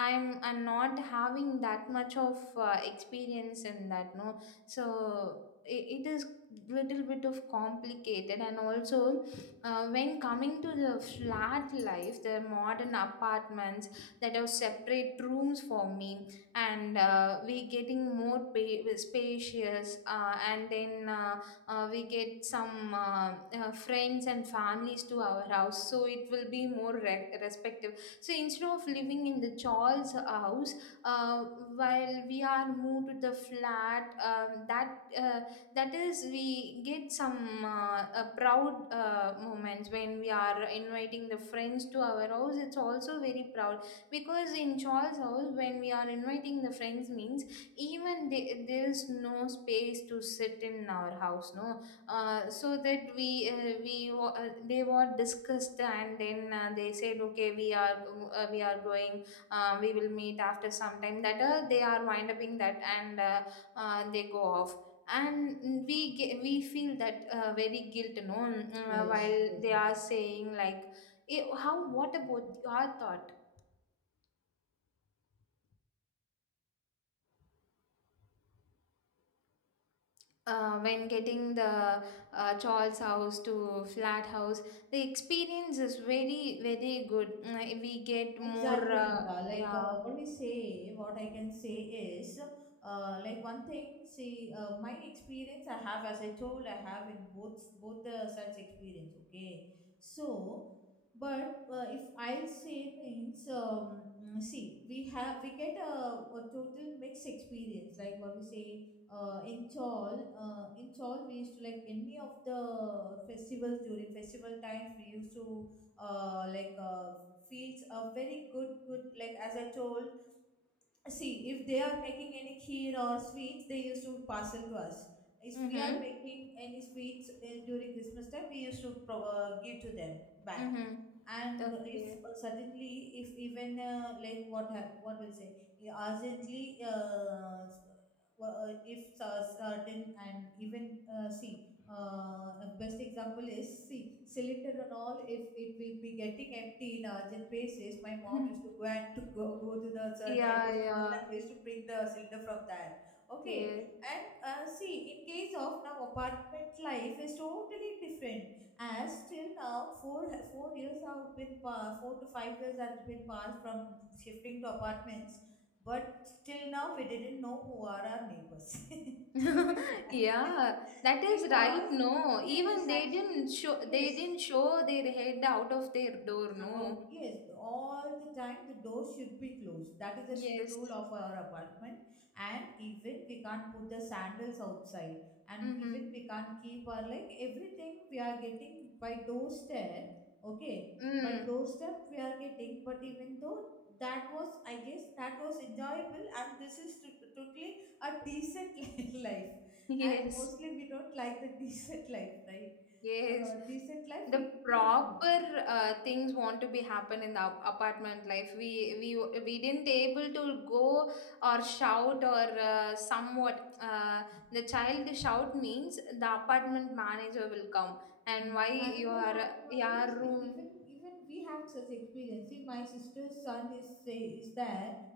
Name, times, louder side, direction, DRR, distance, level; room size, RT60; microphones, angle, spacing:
voice 1, 0.0-5.4 5.6-6.3 6.5-64.7 65.1-73.2 80.5-90.0 125.5-126.0 130.6-131.0 131.6-132.2 148.3-148.6 150.3-151.3 153.4-153.9 169.3-170.8 171.0-177.1 180.3-180.7 185.6-186.1 191.0-191.5 199.9-200.3 203.0-203.5 204.3-218.0 218.3-220.7, left 6 dB, 70° left, 11 dB, 0.3 m, -34 dB
voice 2, 68.9-69.6 88.4-92.5 92.8-99.6 100.0-100.6 101.1-108.8 109.1-115.6 116.0-117.1 117.5-120.1 121.0-125.0 125.4-130.6 131.3-135.5 135.8-137.9 138.4-141.6 141.9-149.1 149.3-152.9 153.3-153.7 154.0-158.5 158.8-165.3 165.9-166.1 166.4-169.1 169.5-169.8 170.1-170.2 171.3-171.9 172.4-173.4 173.8-174.1 176.6-182.0 182.3-185.2 185.5-190.1 190.4-190.8 191.2-202.7 203.4-204.4 204.7-205.2 218.4-225.0, equal, 5° left, -1 dB, 0.5 m, -43 dB
4.5 x 3.3 x 3.3 m, 1.0 s
head